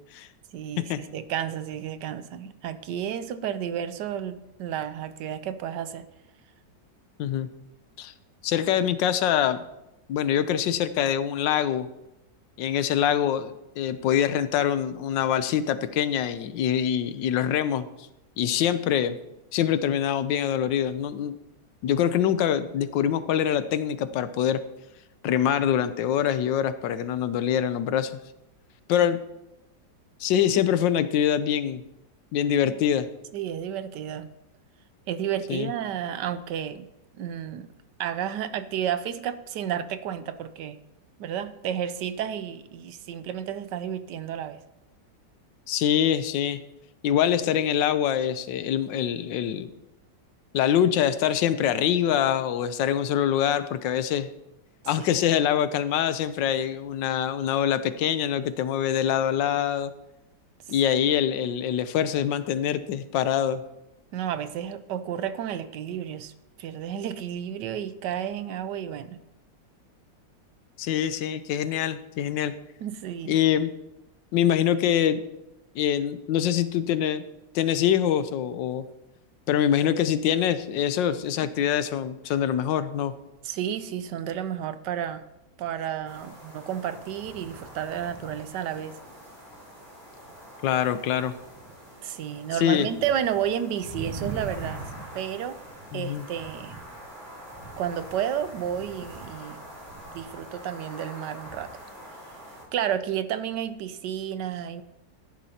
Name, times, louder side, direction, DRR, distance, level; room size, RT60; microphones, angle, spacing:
voice 1, 0.5-6.1 33.3-34.3 35.1-36.9 37.2-37.7 38.0-40.8 41.2-44.6 55.0-55.1 64.1-66.3 66.6-69.2 72.8-73.3 83.4-85.2 85.6-89.0 92.0-95.6 95.9-96.7 97.8-99.6 100.1-101.8 102.7-104.8, right 9 dB, 75° right, 12 dB, 1.2 m, -31 dB
voice 2, 8.4-9.6 10.1-11.9 12.6-17.9 18.4-19.2 19.5-21.3 21.8-24.6 25.2-28.1 28.9-29.2 30.2-31.8 32.3-33.1 35.5-35.7 45.7-46.6 47.0-49.7 50.5-54.3 54.9-59.9 60.7-63.6 70.8-72.5 73.3-73.7 74.3-75.2 75.7-77.2 77.5-78.8 79.5-83.1 90.6-91.3 92.6-92.9 95.9-96.2, left 9 dB, 90° left, 12 dB, 1.4 m, -24 dB
sound 1, 86.0-102.6, right 2 dB, 25° right, 3.7 m, -42 dB
14.5 x 10.5 x 2.8 m, 0.92 s
omnidirectional pair, 1.9 m